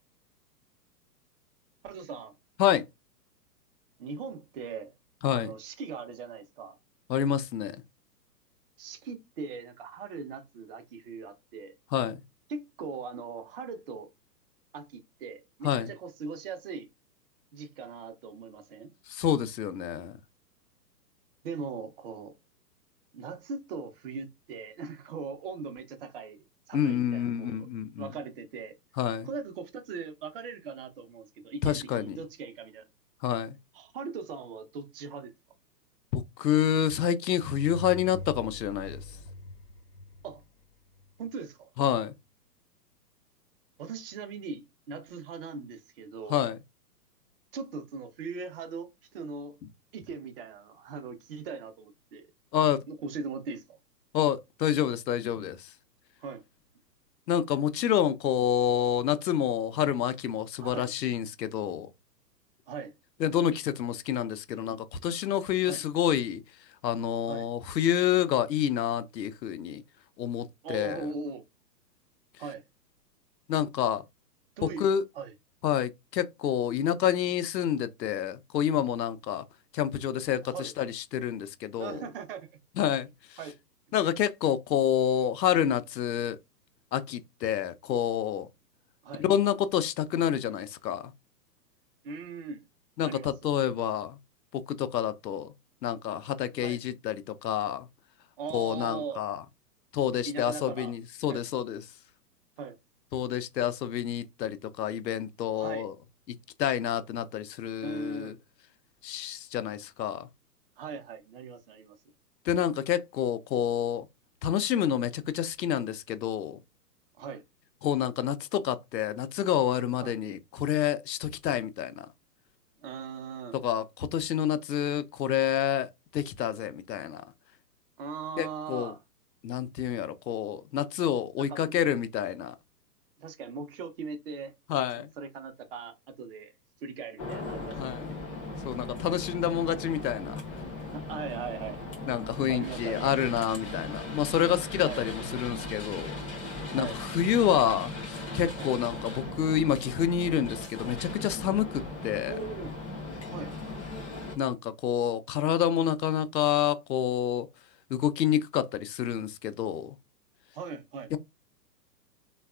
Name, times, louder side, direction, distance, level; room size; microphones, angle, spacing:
voice 1, 1.8-2.3 4.0-4.9 5.3-6.8 8.8-11.7 12.5-14.1 14.7-16.9 17.5-18.9 21.4-22.3 23.1-27.7 28.0-28.7 29.2-32.8 33.7-35.3 40.2-40.4 41.2-41.7 43.8-46.4 47.5-49.6 49.9-52.3 52.9-53.6 56.2-56.4 60.6-60.9 62.7-62.9 65.6-65.8 67.3-67.4 70.6-71.4 72.4-72.6 74.6-74.9 75.2-75.3 80.5-80.7 81.8-82.5 83.4-83.6 89.0-89.2 92.0-92.7 93.0-93.5 96.6-96.8 98.4-99.2 100.3-100.9 101.3-101.4 102.6-102.8 105.5-105.9 107.8-108.3 110.8-112.0 117.2-117.4 120.0-120.1 122.8-123.6 128.0-129.0 131.4-131.7 133.2-134.5 135.0-136.5 136.8-138.1 140.9-141.8 142.5-143.1 144.8-145.0 146.7-147.0 148.6-148.7 152.3-152.7 153.3-153.6 160.5-161.1, right 5 dB, 35° right, 0.6 m, -39 dB
voice 2, 7.1-7.8 11.9-12.2 15.6-15.9 19.1-20.2 26.7-28.1 29.0-29.3 31.6-32.2 33.2-33.6 36.1-39.0 41.8-42.1 46.3-46.6 52.5-52.8 54.1-55.7 57.3-61.9 63.2-66.4 66.8-69.8 70.2-71.1 73.5-74.0 74.6-75.0 75.6-79.4 79.7-82.0 82.8-83.4 83.9-86.4 86.9-88.5 89.2-91.1 93.0-94.2 94.5-95.5 95.8-97.9 98.5-99.4 99.9-101.8 103.1-105.9 106.3-108.3 109.0-110.3 112.5-114.1 114.4-116.6 117.8-122.1 123.5-127.2 128.4-128.9 129.4-132.5 134.7-135.1 137.8-138.1 138.6-140.4 142.1-146.2 146.4-152.3 154.4-157.5 157.9-159.9 161.1-161.2, left 10 dB, 80° left, 0.6 m, -28 dB
sound 1, 37.4-41.3, left 3 dB, 65° left, 0.9 m, -43 dB
sound 2, 137.2-154.4, left 2 dB, 20° left, 0.4 m, -38 dB
3.3 x 2.2 x 2.3 m
hypercardioid pair, 125°, 49 cm